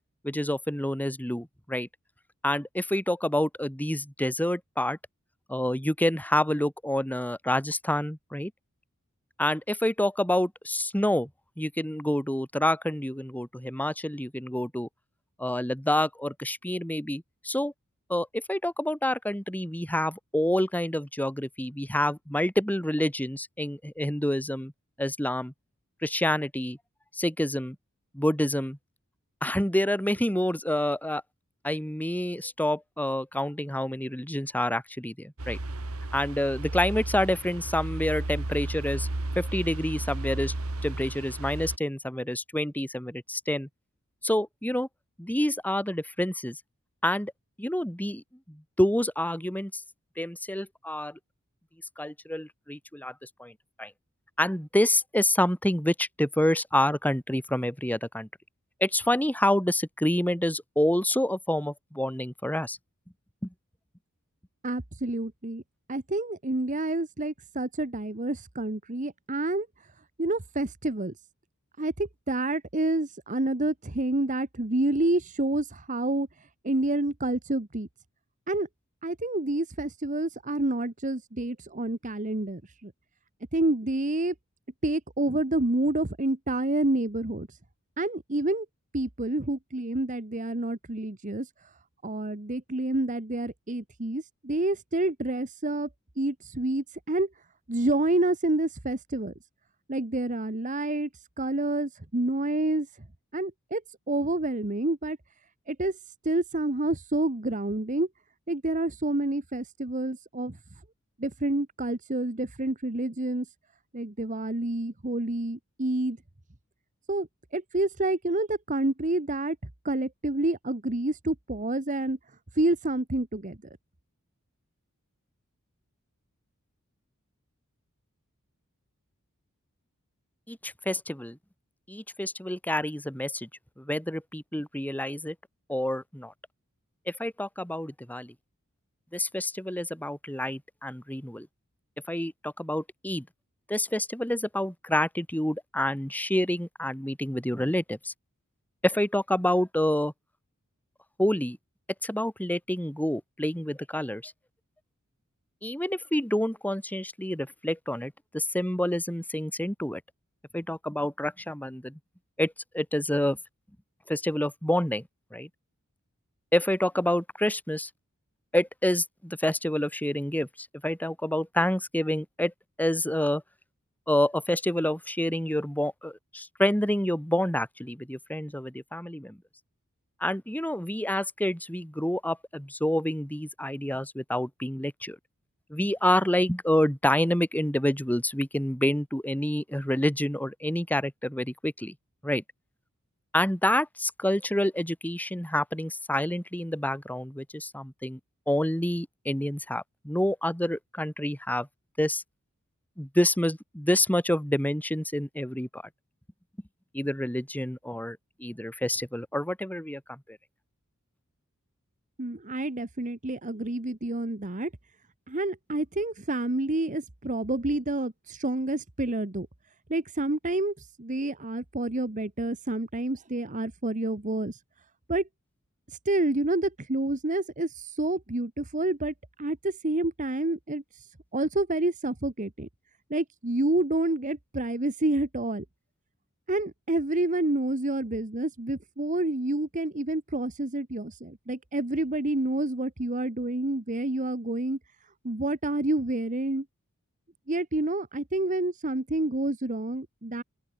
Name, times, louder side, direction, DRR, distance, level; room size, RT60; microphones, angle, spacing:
voice 1, 0.2-1.9 2.4-5.0 5.5-8.5 9.4-11.3 11.6-14.9 15.4-17.7 18.1-24.7 25.0-25.5 26.0-26.8 27.1-27.8 28.1-28.8 29.4-31.2 31.6-35.6 36.1-39.1 39.3-40.5 40.8-43.7 44.2-44.9 45.2-46.6 47.0-47.3 47.6-49.8 50.2-51.2 52.0-53.5 53.8-53.9 54.4-58.3 58.8-62.8 63.4-63.5 130.5-131.4 131.9-133.5 133.8-135.3 135.7-136.3 137.1-138.3 139.1-141.5 142.1-143.3 143.7-148.1 148.8-150.1 151.2-151.6 152.0-154.3 155.6-160.0 160.5-162.0 162.4-163.4 164.1-165.5 166.5-167.9 168.5-172.5 172.8-173.4 174.1-179.4 180.2-185.2 185.7-191.9 192.2-192.4 193.3-198.2 198.5-201.7 202.0-202.2 203.0-205.8 206.9-210.4, left 1 dB, 10° left, 4.8 m, -28 dB
sound 1, 35.4-41.8, right 2 dB, 90° right, 1.6 m, -34 dB
voice 2, 64.6-65.6 65.9-69.7 70.2-71.1 71.8-76.3 76.6-77.9 78.5-78.7 79.0-82.9 83.5-84.3 84.8-87.5 88.0-88.7 88.9-91.5 92.0-95.9 96.2-97.3 97.7-99.3 99.9-101.1 101.4-102.9 103.3-103.8 104.1-105.2 105.7-106.0 106.2-108.1 108.5-110.6 111.2-113.4 113.9-116.2 117.1-117.3 117.5-119.6 119.8-122.2 122.6-123.6 212.2-214.7 215.3-219.5 219.9-220.7 221.0-224.6 225.1-225.2 226.0-230.8 231.3-232.7 233.1-235.6 236.5-244.8 245.2-246.6 247.5-250.4, right 2 dB, 35° right, 1.4 m, -28 dB
open air
head